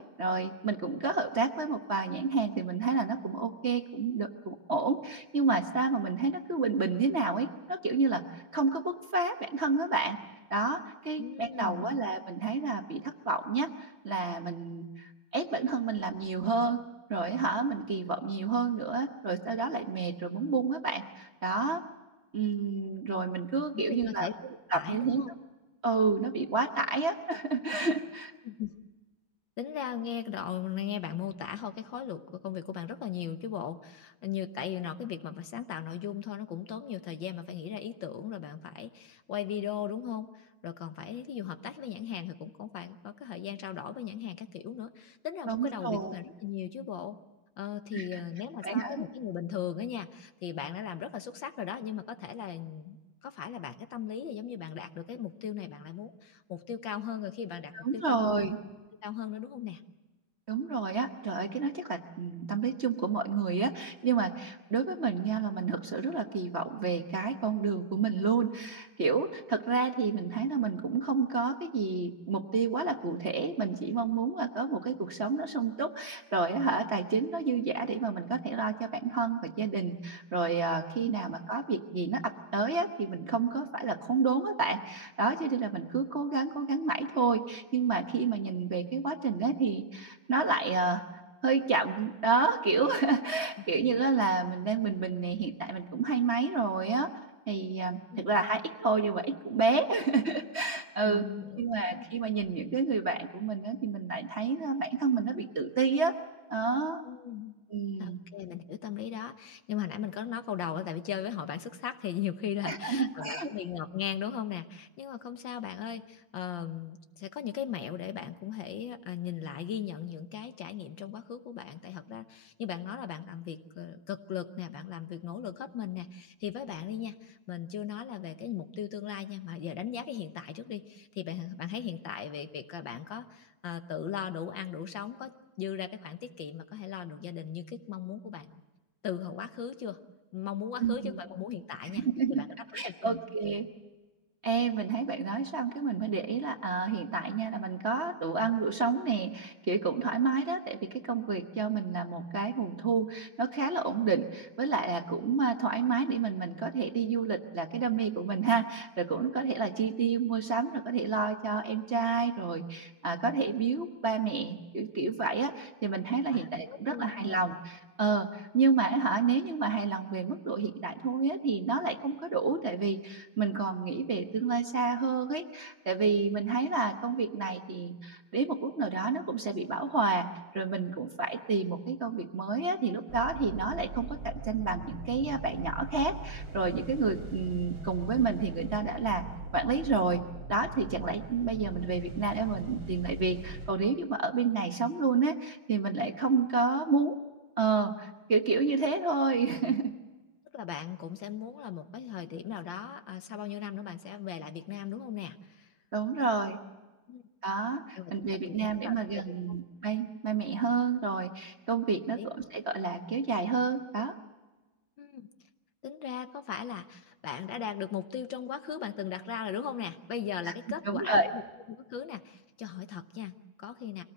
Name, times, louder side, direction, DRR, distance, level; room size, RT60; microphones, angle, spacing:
voice 1, 0.2-10.2 10.5-16.8 17.1-21.8 22.3-24.3 24.7-25.2 25.8-28.3 45.5-46.1 47.9-48.2 48.6-49.0 57.8-58.6 60.5-82.2 82.5-91.0 91.4-97.1 97.5-101.2 101.6-106.1 106.5-107.0 107.7-108.2 112.6-113.5 140.8-141.1 141.8-142.4 142.7-143.7 144.4-150.8 151.0-180.3 180.5-189.2 189.5-190.2 190.5-197.2 197.6-199.9 205.9-206.6 207.4-212.2 212.5-214.1 220.8-221.3, right 4 dB, 40° right, 5 dB, 1.1 m, -30 dB
voice 2, 11.2-12.0 23.7-24.3 24.7-25.3 28.4-28.8 29.6-47.2 47.6-58.5 59.0-59.8 80.9-81.2 93.6-93.7 98.1-98.3 101.1-102.0 107.0-107.5 108.0-135.3 135.6-138.5 139.0-140.0 140.3-142.5 142.7-143.2 166.3-167.4 200.5-205.7 207.1-207.2 207.9-208.1 208.5-209.3 212.2-212.3 215.0-215.3 215.8-221.4 221.7-224.0, left 9 dB, 70° left, 10 dB, 1.7 m, -38 dB
sound 1, 183.1-193.7, right 3 dB, 75° right, 3.2 m, -41 dB
25.0 x 18.5 x 7.8 m, 1.2 s
omnidirectional pair, 2.2 m